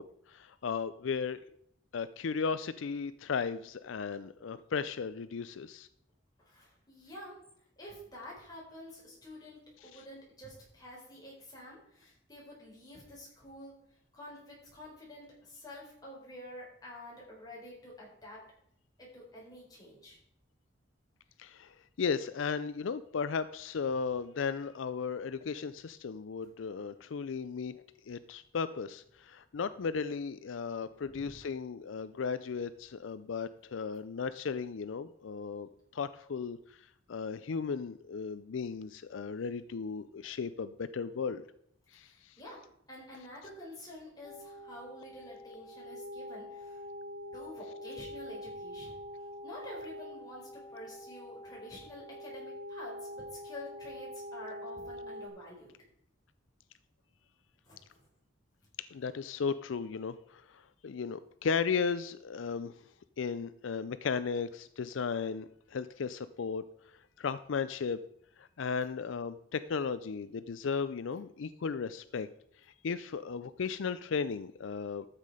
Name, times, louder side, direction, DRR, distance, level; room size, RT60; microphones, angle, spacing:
voice 1, 0.0-1.4 1.9-5.9 9.8-10.0 21.4-27.7 28.0-36.6 37.1-41.4 41.9-42.4 58.8-62.7 63.2-68.0 68.4-72.3 72.6-75.0, left 5 dB, 75° left, 13 dB, 0.4 m, -35 dB
voice 2, 6.4-7.4 7.8-13.7 14.1-18.4 19.0-20.2 31.0-31.3 42.0-42.6 42.9-46.8 47.3-49.0 49.4-55.7 57.6-58.0, left 1 dB, 20° left, -4 dB, 4.8 m, -49 dB
sound 1, 44.2-55.3, equal, 25° right, 3.4 m, -45 dB
13.0 x 7.5 x 4.9 m, 0.71 s
head